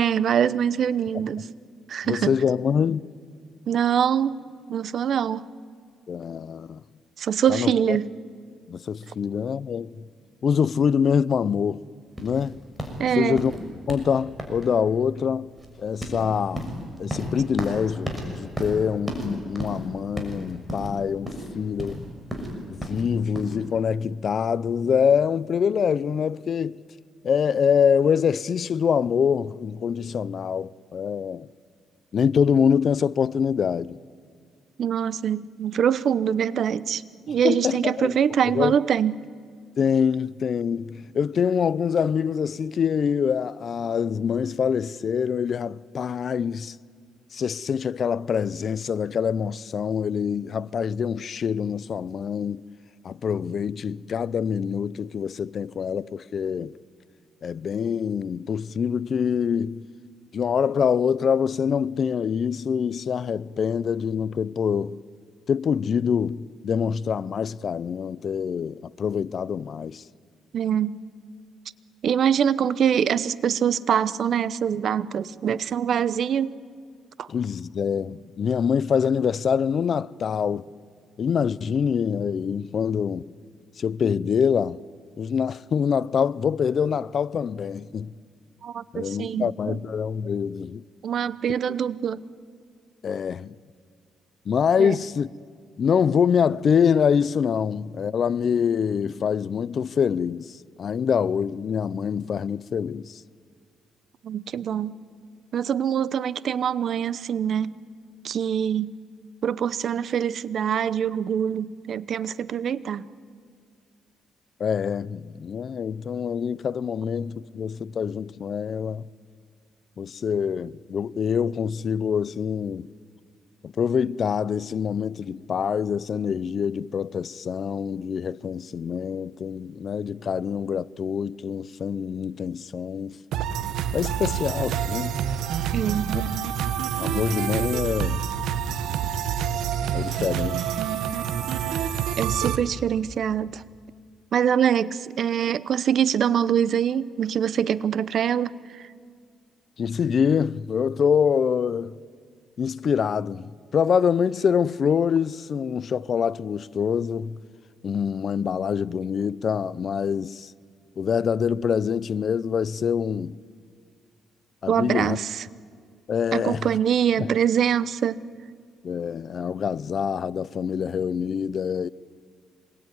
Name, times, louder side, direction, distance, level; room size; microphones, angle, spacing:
voice 1, 0.0-1.5 1.9-2.3 3.7-4.4 4.7-5.4 7.2-8.1 13.0-13.4 34.8-37.0 37.3-39.1 70.5-71.0 72.0-76.5 77.2-77.3 88.6-89.8 91.0-92.2 94.8-94.9 104.2-104.9 105.5-107.8 108.2-108.9 109.4-113.1 135.7-136.2 142.2-143.6 144.3-148.5 164.7-165.3 166.3-168.2, right 8 dB, 60° right, 0.8 m, -24 dB
voice 2, 2.0-3.1 6.1-6.8 7.5-8.0 8.7-10.1 10.4-11.8 12.2-12.6 13.2-13.5 13.9-15.5 15.8-16.7 17.0-22.0 22.7-26.8 27.2-31.5 32.1-34.0 37.4-38.2 38.5-38.7 39.8-46.8 47.3-52.6 53.0-56.8 57.4-59.8 60.3-65.0 65.5-70.0 77.3-80.7 81.2-83.2 83.8-84.8 85.2-88.2 88.9-90.8 93.0-93.5 94.5-95.3 95.8-103.2 114.6-119.1 120.0-122.9 123.6-133.2 133.9-135.1 136.1-136.2 137.0-138.2 139.9-140.7 149.8-152.0 152.6-157.4 157.8-160.5 161.0-163.4 164.6-165.2 166.1-166.7 167.2-167.3 168.8-171.9, left 7 dB, 55° left, 0.6 m, -25 dB
sound 1, 12.2-23.6, equal, 10° right, 6.3 m, -34 dB
sound 2, 133.3-142.6, right 9 dB, 80° right, 1.3 m, -27 dB
26.5 x 22.0 x 9.7 m
cardioid pair, 90°, 0 cm